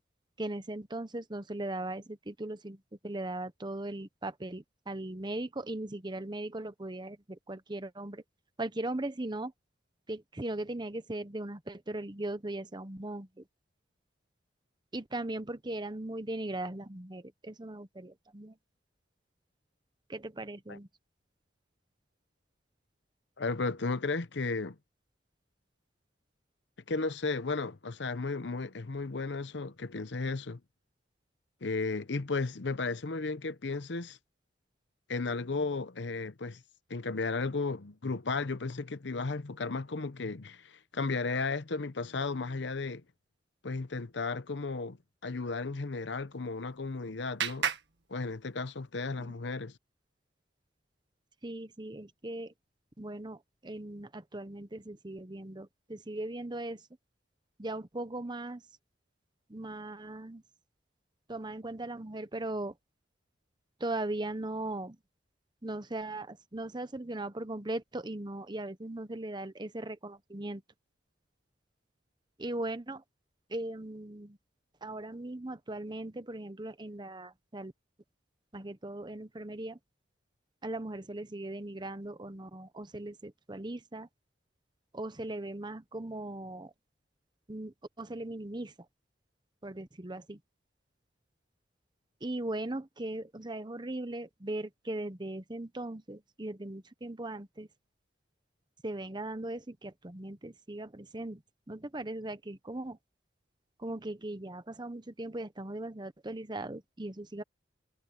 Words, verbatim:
que en ese entonces no se le daba ese título, sino que se le daba todo el papel al médico y ni siquiera el médico lo podía ejercer cualquier hombre, cualquier hombre, sino que, sino que tenía que ser de un aspecto religioso, ya sea un monje. Y también porque eran muy denigradas las mujeres. Eso me gustaría también. ¿Qué te parece eso? A ver, pero tú no crees que, es que no sé, bueno, o sea, es muy, muy, es muy bueno eso, que pienses eso. Eh, y pues me parece muy bien que pienses en algo, eh, pues en cambiar algo grupal. Yo pensé que te ibas a enfocar más como que cambiaré a esto de mi pasado, más allá de, pues intentar como ayudar en general como una comunidad, ¿no? Pues en este caso ustedes, las mujeres. Sí, sí, es que, bueno, en, actualmente se sigue viendo, se sigue viendo eso, ya un poco más, más tomada en cuenta la mujer, pero todavía no, no se ha, no se ha solucionado por completo y no, y a veces no se le da el- ese reconocimiento. Y bueno, em, ahora mismo, actualmente, por ejemplo, en la salud, más que todo en enfermería, a la mujer se le sigue denigrando o no, o se le sexualiza, o se le ve más como, mm, o se le minimiza, por decirlo así. Y bueno, que, o sea, es horrible ver que desde ese entonces y desde mucho tiempo antes se venga dando eso y que actualmente siga presente. ¿No te parece? O sea, que es como, como que, que ya ha pasado mucho tiempo y ya estamos demasiado actualizados y eso siga.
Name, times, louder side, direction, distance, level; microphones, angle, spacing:
voice 1, 0.4-2.8 3.0-8.2 8.6-9.5 10.1-13.3 14.9-18.5 20.1-20.9 49.2-49.3 51.4-52.5 53.0-53.4 53.6-56.8 57.6-58.6 59.5-60.4 61.3-62.7 63.8-65.0 65.6-70.6 72.4-73.0 73.5-74.4 74.8-77.7 78.5-79.8 80.6-84.1 84.9-86.7 87.5-88.7 89.6-90.4 92.2-97.7 98.8-101.4 101.7-103.0 103.8-107.4, right 1 dB, 25° right, 1.0 m, -38 dB
voice 2, 23.4-24.8 26.9-30.6 31.6-34.2 35.1-36.6 36.9-43.0 43.6-45.0 45.2-47.7 48.1-49.7, left 3 dB, 65° left, 0.8 m, -34 dB
Clapping, 46.3-48.9, right 7 dB, 65° right, 1.9 m, -38 dB
head